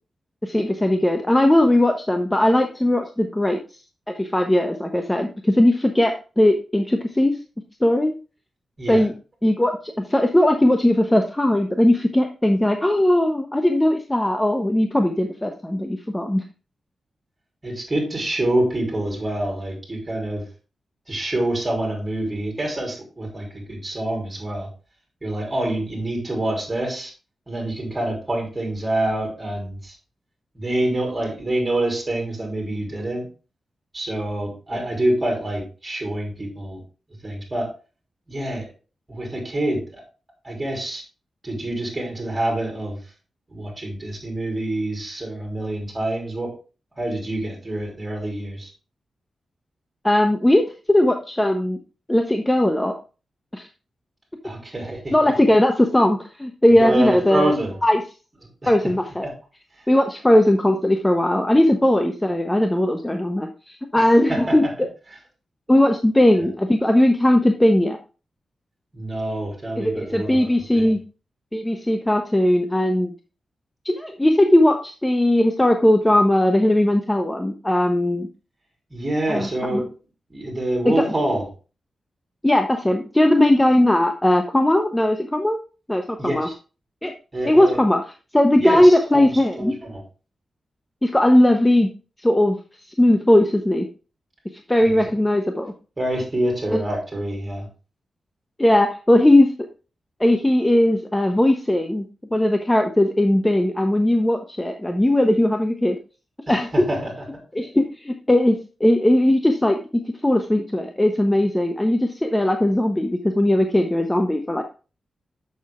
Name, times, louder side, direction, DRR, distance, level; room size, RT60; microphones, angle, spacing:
voice 1, 0.4-3.6 4.2-7.4 7.8-8.1 8.9-9.1 9.4-16.4 34.7-34.8 50.0-51.8 52.1-52.9 53.5-53.7 55.1-57.5 57.8-58.0 58.7-59.3 59.9-64.9 65.7-68.0 69.8-71.0 71.5-73.1 73.8-78.3 79.3-79.9 80.8-81.1 82.4-85.6 85.9-86.5 87.0-87.1 87.4-88.0 88.3-89.7 91.0-91.9 92.2-92.6 92.9-93.9 94.7-95.7 96.7-96.8 98.6-99.5 100.2-102.1 102.3-106.0 106.5-106.8 107.5-109.8 110.2-114.6, left 1 dB, 10° left, 5 dB, 0.7 m, -18 dB
voice 2, 17.6-20.4 21.1-24.7 25.2-27.1 27.5-29.9 30.5-33.3 33.9-36.8 37.2-37.7 38.3-38.6 39.1-40.0 40.4-41.0 41.4-43.0 43.5-46.5 47.0-48.7 54.4-55.1 56.8-57.8 58.6-58.7 59.2-59.3 63.9-64.6 68.9-70.4 70.7-70.9 78.9-79.8 80.3-81.5 86.2-86.5 87.3-87.8 88.6-89.3 89.6-90.0 94.8-94.9 96.0-97.7 106.5-107.1, right 1 dB, 15° right, -1 dB, 3.4 m, -26 dB
7.2 x 6.5 x 3.6 m, 0.33 s
wide cardioid pair, 140°, 0 cm